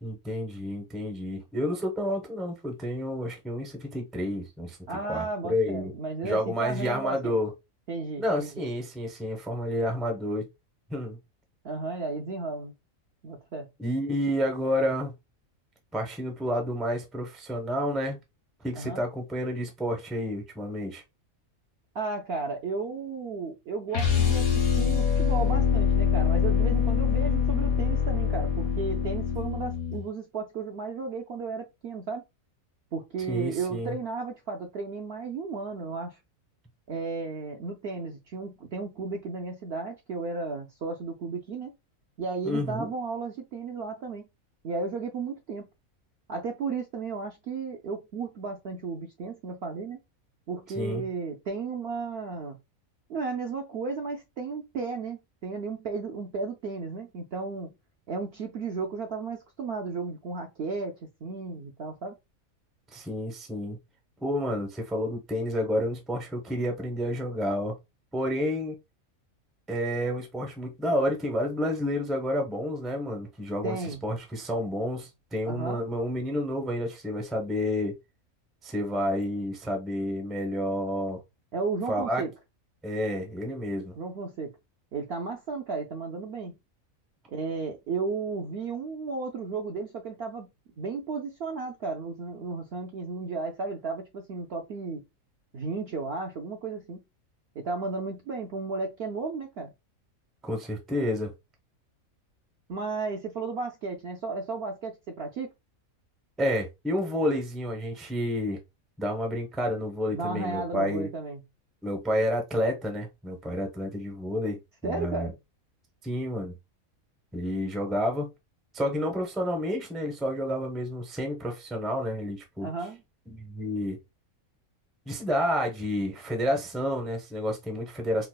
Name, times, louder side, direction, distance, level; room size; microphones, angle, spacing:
voice 1, 0.0-4.8 5.1-5.9 6.2-7.5 8.2-10.5 10.9-11.2 13.8-15.1 15.9-18.2 18.6-21.0 33.3-34.0 42.4-42.9 50.8-51.1 62.9-63.8 64.2-67.7 68.1-68.8 69.7-73.8 74.0-77.9 78.6-81.2 81.9-82.2 82.8-83.9 100.4-101.3 106.4-108.6 109.0-111.1 111.8-115.3 116.0-116.5 117.3-118.3 118.7-122.7 123.3-124.0 125.1-128.3, equal, ahead, 0.4 m, -30 dB
voice 2, 4.9-7.4 7.9-8.7 11.6-12.7 13.2-13.7 18.7-19.0 21.9-32.2 32.9-36.2 36.9-41.7 42.2-44.3 44.6-45.7 46.3-50.0 50.5-52.6 53.1-57.7 58.1-62.2 73.6-74.0 75.5-75.8 81.5-82.3 84.0-84.5 84.9-86.6 87.3-90.5 90.8-95.0 95.5-97.0 97.6-99.7 102.7-105.5 110.1-111.4 114.8-115.3 122.6-123.0, right 4 dB, 65° right, 0.6 m, -34 dB
sound 1, 23.9-30.0, left 7 dB, 75° left, 1.3 m, -24 dB
4.6 x 2.0 x 2.2 m
omnidirectional pair, 1.5 m